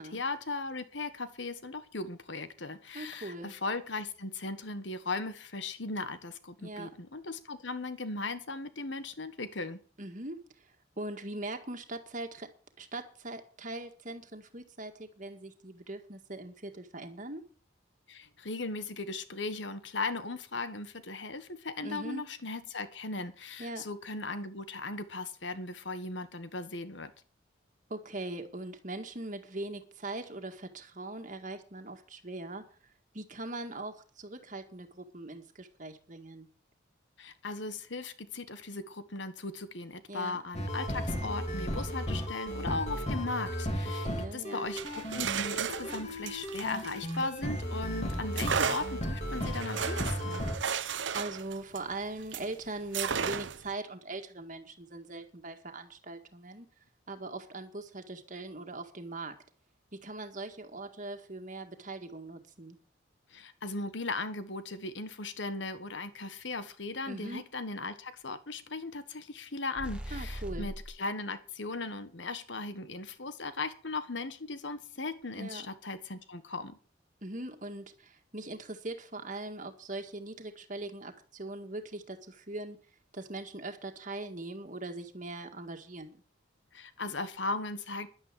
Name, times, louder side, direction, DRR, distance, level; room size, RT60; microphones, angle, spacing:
voice 1, 0.0-9.8 18.1-27.1 37.2-50.5 63.3-76.8 86.7-88.1, left 3 dB, 70° left, 12 dB, 1.4 m, -38 dB
voice 2, 2.9-3.5 6.6-6.9 10.0-10.7 11.0-12.5 12.8-17.4 21.8-22.2 23.6-23.8 27.9-32.6 33.1-36.5 40.1-40.4 43.9-44.7 51.1-56.7 57.1-59.4 60.0-62.8 67.1-67.4 70.1-70.7 75.4-75.7 77.2-82.8 83.1-86.2, right 2 dB, 40° right, 5 dB, 1.8 m, -41 dB
sound 1, 40.5-50.6, equal, 35° left, 2.7 m, -35 dB
sound 2, 44.6-47.7 48.3-52.5 52.9-53.7, right 7 dB, 70° right, 0.7 m, -35 dB
sound 3, 69.8-71.0, equal, 5° right, 1.4 m, -39 dB
11.5 x 9.7 x 7.5 m, 0.41 s
head